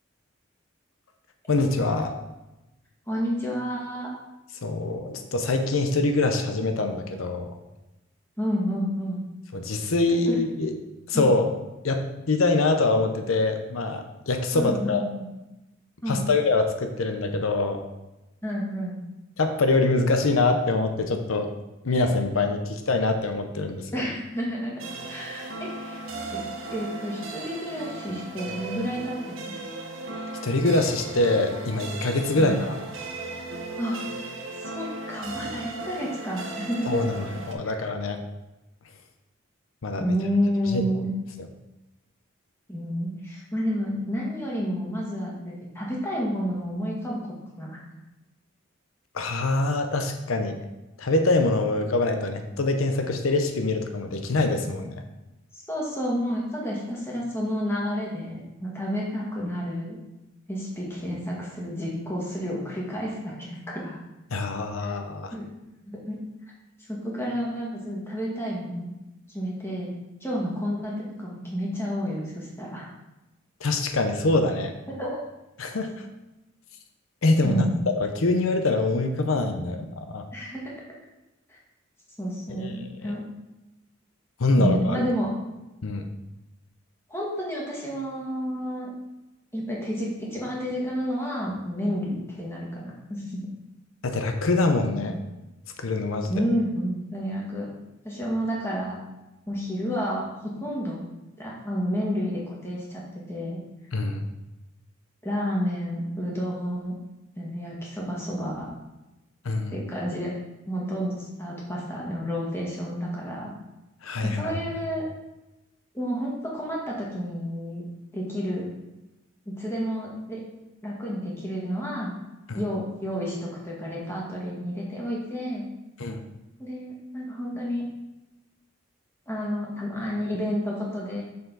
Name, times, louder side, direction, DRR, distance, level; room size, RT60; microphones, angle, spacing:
voice 1, 1.5-2.1 4.6-7.5 9.5-10.7 11.1-11.5 11.8-15.0 16.1-17.8 19.4-21.5 21.8-23.9 30.4-32.8 36.9-38.2 39.8-40.1 40.7-40.8 49.1-50.6 51.0-55.0 64.3-65.3 73.6-74.7 75.6-76.1 77.2-77.6 78.0-80.2 82.6-82.8 83.0-83.1 84.4-85.0 85.8-86.1 94.0-95.2 95.8-96.3 103.9-104.2 109.4-109.8 114.0-114.6 122.5-122.6 126.0-126.2, left 2 dB, 90° left, 6 dB, 0.7 m, -24 dB
voice 2, 3.1-4.1 8.4-9.2 10.1-10.4 11.1-11.3 14.5-15.3 16.0-16.2 18.4-19.0 23.9-24.8 25.1-26.0 26.3-26.4 26.7-29.4 32.4-32.6 33.8-34.2 34.6-37.1 37.6-37.7 40.0-41.1 42.7-47.2 47.6-47.8 55.5-60.0 60.5-64.0 64.8-64.9 65.3-65.5 65.8-66.2 66.9-68.9 69.3-69.9 70.2-72.9 75.0-75.2 77.4-77.8 80.3-80.8 81.5-81.6 82.2-83.2 84.6-85.3 87.1-88.9 89.5-93.4 95.1-95.2 96.3-97.7 98.0-99.0 99.5-101.1 101.4-103.0 103.3-103.6 105.2-107.0 107.4-108.7 109.7-110.4 110.7-113.5 114.2-115.0 115.9-117.8 118.1-118.7 119.6-120.4 120.8-122.1 122.5-125.6 126.6-127.8 129.3-131.2, equal, 10° left, -4 dB, 1.7 m, -30 dB
sound 1, 24.8-37.5, right 2 dB, 80° right, 1.2 m, -36 dB
6.7 x 6.6 x 3.9 m, 0.99 s
head